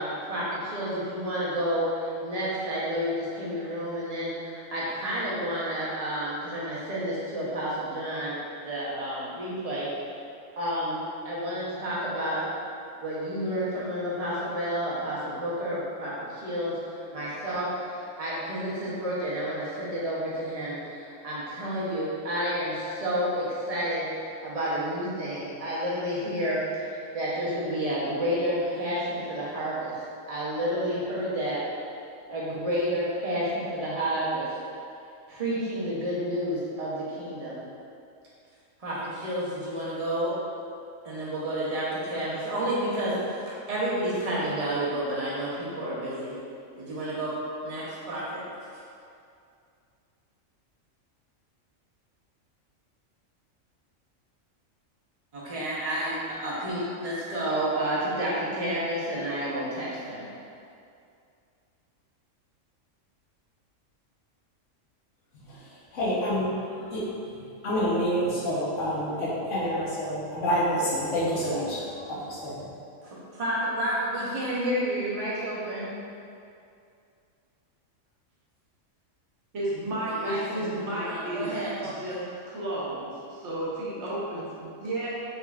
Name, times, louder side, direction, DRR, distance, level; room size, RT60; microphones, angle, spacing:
voice 1, 0.0-9.9 10.6-12.5 13.0-30.0 30.3-31.6 32.3-34.5 35.3-37.6 38.8-40.3 41.0-46.4 46.8-47.3 47.6-48.4 55.3-60.3 71.3-71.4 71.7-71.9 73.0-75.9 80.1-81.9, equal, 40° right, -7 dB, 0.6 m, -30 dB
voice 2, 65.4-72.7, equal, 65° left, -7 dB, 1.2 m, -28 dB
voice 3, 79.5-82.2 82.5-85.1, right 1 dB, 65° right, -7 dB, 1.2 m, -32 dB
3.6 x 3.2 x 2.3 m, 2.4 s
omnidirectional pair, 1.4 m